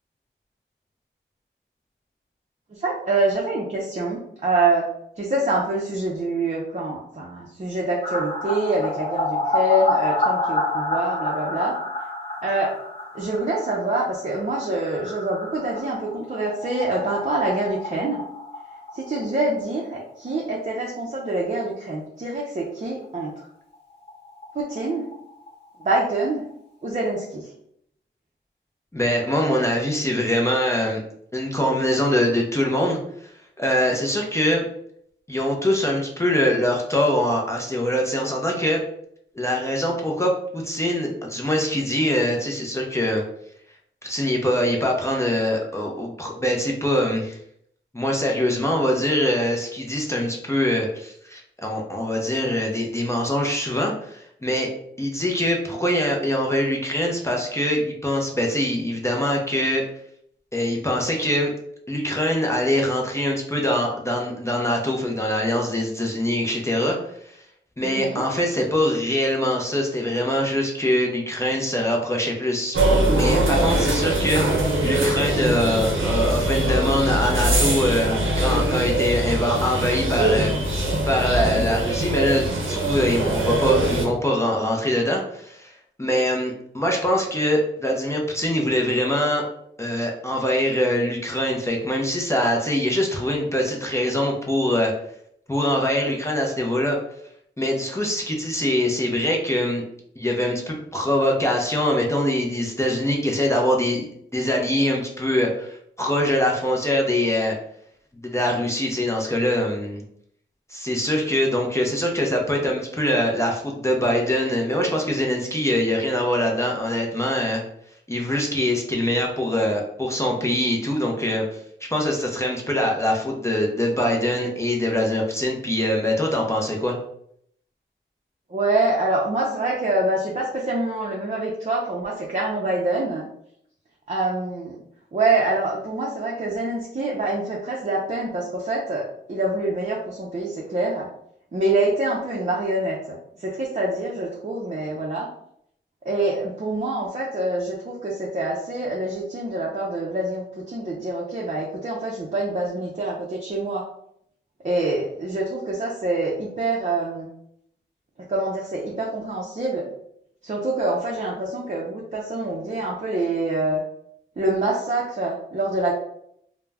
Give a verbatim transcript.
En fait, euh, j'avais une question. Euh, tu sais, c'est un peu le sujet du, quand, enfin, un sujet d'actualité avec la guerre d'Ukraine, euh, Trump qui est au pouvoir, blablabla. Euh, je voulais savoir, parce que moi, je, je vois beaucoup d'avis un peu controversés euh, par rapport à la guerre d'Ukraine. Si tu devais dire qui était responsable de la guerre d'Ukraine, tu dirais que c'est qui entre Poutine, Biden ou Zelensky? Ben, moi, mon avis, c'est vraiment euh, une combinaison de, de tout le monde. Euh, c'est sûr que ils ont tous un petit peu le- leur tort à, à ce niveau-là. Tu sais, on s'entend que la raison pourquoi Poutine, du moins ce qu'il dit, euh, tu sais, c'est sûr que Poutine, il n'est pas, il est pas à prendre euh, au, au pr- ben, tu sais, pas euh, moins sérieusement, on va dire. Euh, ce qu'il dit, c'est un petit peu, euh, on, on va dire, euh, des, des mensonges souvent. Mais il dit que pourquoi il a, il a envahi l'Ukraine, c'est parce que il pense, ben, tu sais, évidemment que euh, il pensait que l'Ukraine allait rentrer un petit peu dans, dans, dans NATO, fait que dans l'alliance des États-Unis, et cetera. Mais en Mhm. fait, c'est pas réellement ça. C'était vraiment juste que l'Ukraine se rapprochait plus. Mais par contre, c'est sûr que l'Ukraine euh, a, a fait une demande à NATO euh, quand, quand elle était enva- envahie par, euh, par la, la Russie. Mais là, du coup, euh, ils vont pas, ils vont pas ren- rentrer dedans. Mais euh, moi, je pense que Vladimir Poutine, il voulait vraiment euh, envahir euh, l'Ukraine. Fait que même si ça, tu sais, il a juste trouvé une petite raison pour, euh, pour envahir l'Ukraine à ce niveau-là. Mais du coup, ce qu'il dit, c'est, c'est vrai que, hum, il y avait un petit peu de provocation, mettons, des, des États-Unis qui essaient d'avoir des, des alliés un petit peu euh, proches de la frontière des, euh, de la Russie, tu sais, dans ce cas-là. hum, c'est sûr que donc euh, c'est sûr que ça peut être un petit peu la, la faute de Biden, mais moi je pense que Zelensky il, n'y a, a rien à voir là-dedans, honnêtement. Euh, il veut ce qui est, ce qui est le meilleur pour, euh, pour son pays et tout. Donc euh, je pense que ce serait un petit peu la, la faute de, de Biden et de Vladimir Poutine. Puis euh, ben, toi, t'en pensais quoi? Ouais, alors moi, c'est vrai que bah, j'ai pas spécialement le même avec toi. Pour moi, c'est clairement Biden. Euh, ouais, alors pour moi, c'est vrai que Zelensky, bah, il me fait presque de la peine parce qu'en fait, il a voulu le meilleur pour son pays, c'est clair. Mais il a été un peu une marionnette. C'est triste à dire, je trouve, mais voilà. Et pour moi, en fait, euh, je trouve que c'était assez légitime de la part de Vladimir Poutine de dire, OK, bah écoutez, en fait, je veux pas une base militaire à côté de chez moi. Et je trouve que ça, c'est hyper, euh, comment dire, c'est hyper compréhensible. Surtout que, en fait, j'ai l'impression que beaucoup de personnes ont oublié un peu les, euh, le massacre lors de la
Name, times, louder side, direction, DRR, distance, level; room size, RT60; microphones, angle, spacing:
voice 1, 2.7-4.9 5.2-11.8 12.4-12.8 13.1-18.2 18.9-23.3 24.5-25.1 25.8-26.4 26.8-27.5 67.8-68.2 128.5-133.2 134.1-134.8 135.1-141.1 141.5-145.3 146.0-153.8 154.6-157.3 158.3-159.9 160.4-163.8 164.4-165.9, right 2 dB, 35° right, -3 dB, 0.5 m, -25 dB
sound 1, 8.0-19.6 19.9-20.0 20.3-20.4 23.4-23.5 23.7-23.8 24.1-25.8 26.2-26.3, left 2 dB, 30° left, 1.1 m, -28 dB
voice 2, 28.9-31.0 31.3-33.3 33.6-34.6 35.3-38.8 39.4-43.2 44.0-47.4 47.9-54.7 55.0-59.8 60.5-61.5 61.9-67.0 67.2-67.4 67.8-72.8 73.1-80.5 81.0-89.4 89.8-94.9 95.5-97.0 97.6-99.8 100.2-107.6 108.2-110.0 110.7-117.6 118.1-121.6 121.9-127.0, left 1 dB, 15° left, -1 dB, 0.5 m, -23 dB
sound 2, 72.7-84.1, right 1 dB, 80° right, 0.6 m, -22 dB
2.3 x 2.1 x 3.2 m, 0.71 s
wide cardioid pair, 70°, 20 cm